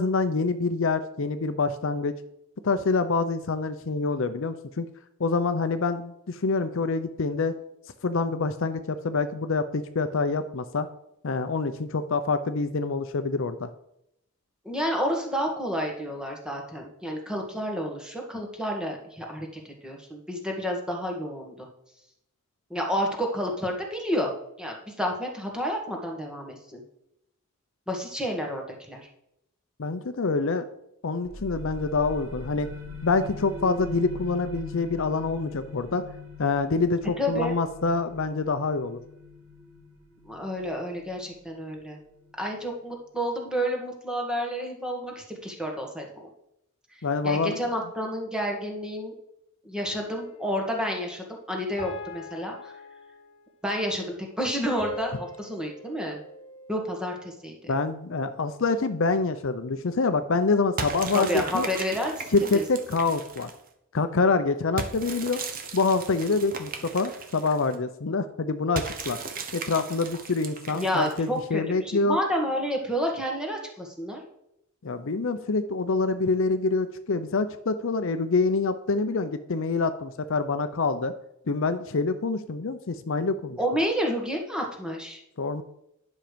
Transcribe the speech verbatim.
azından yeni bir yer, yeni bir başlangıç. Bu tarz şeyler bazı insanlar için iyi oluyor, biliyor musun? Çünkü o zaman hani ben düşünüyorum ki oraya gittiğinde sıfırdan bir başlangıç yapsa, belki burada yaptığı hiçbir hatayı yapmasa e, onun için çok daha farklı bir izlenim oluşabilir orada. Yani orası daha kolay diyorlar zaten. Yani kalıplarla oluşuyor. Kalıplarla ya- hareket ediyorsun. Bizde biraz daha yoğundu. Ya artık o kalıpları da biliyor. Ya bir zahmet hata yapmadan devam etsin. Basit şeyler oradakiler. Bence de öyle. Onun için de bence daha uygun. Hani belki çok fazla dili kullanabileceği bir alan olmayacak orada. E, dili de E çok tabii. kullanmazsa bence daha iyi olur. Öyle öyle, gerçekten öyle. Ay çok mutlu oldum. Böyle mutlu haberleri hep almak istedim. Keşke orada olsaydım ama. Ben Yani valla geçen haftanın gerginliğin yaşadım. Orada ben yaşadım. Ani de yoktu mesela. Ben yaşadım tek başına orada. Hafta sonuydu değil mi? Yok, pazartesiydi. ben e, asıl acıyı ben yaşadım. Düşünsene bak, ben ne zaman sabah Tabii, vardiyasındayım. haber veren Şirkette sizsiniz. kaos var. Ka- karar geçen hafta veriliyor. Bu hafta geliyor, diyor ki Mustafa sabah vardiyasında hadi bunu açıkla. Etrafında bir sürü insan, Ya herkes bir çok şey kötü bir şey. bekliyor. Madem öyle yapıyorlar, kendileri açıklasınlar. Ya bilmiyorum, sürekli odalara birileri giriyor çıkıyor. Bize açıklatıyorlar. Ebru Geyi'nin yaptığını biliyorsun. Gitti mail attı, bu sefer bana kaldı. Dün ben şeyle konuştum, biliyor musun? İsmail'le O konuştum. maili Rukiye mi atmış? Sorma.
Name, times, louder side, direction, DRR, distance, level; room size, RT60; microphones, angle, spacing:
voice 1, 0.0-2.1 2.6-4.9 5.2-7.6 8.0-10.9 11.2-13.7 29.8-30.7 31.0-32.7 33.0-36.1 36.4-39.0 47.0-47.6 57.7-61.7 62.3-63.5 63.9-65.4 65.7-69.2 69.5-72.2 74.8-81.1 81.5-83.6 85.4-85.6, left 4 dB, 65° left, 10 dB, 0.6 m, -26 dB
voice 2, 14.6-21.7 22.7-24.3 24.6-26.8 27.9-29.1 37.2-37.5 40.2-42.0 42.4-46.3 47.2-49.1 49.6-52.7 53.6-56.2 56.7-57.7 61.1-62.1 62.4-62.6 70.7-71.6 72.0-74.2 83.6-85.2, equal, 5° right, 0 dB, 1.8 m, -30 dB
sound 1, 31.2-42.6, left 2 dB, 65° right, 2.1 m, -42 dB
sound 2, 49.9-50.6 51.8-53.6 54.8-57.2, left 1 dB, 30° left, 2.4 m, -42 dB
sound 3, 60.8-63.7 64.8-67.8 68.7-71.4, right 4 dB, 45° right, 1.2 m, -37 dB
10.5 x 6.4 x 5.1 m, 0.78 s
head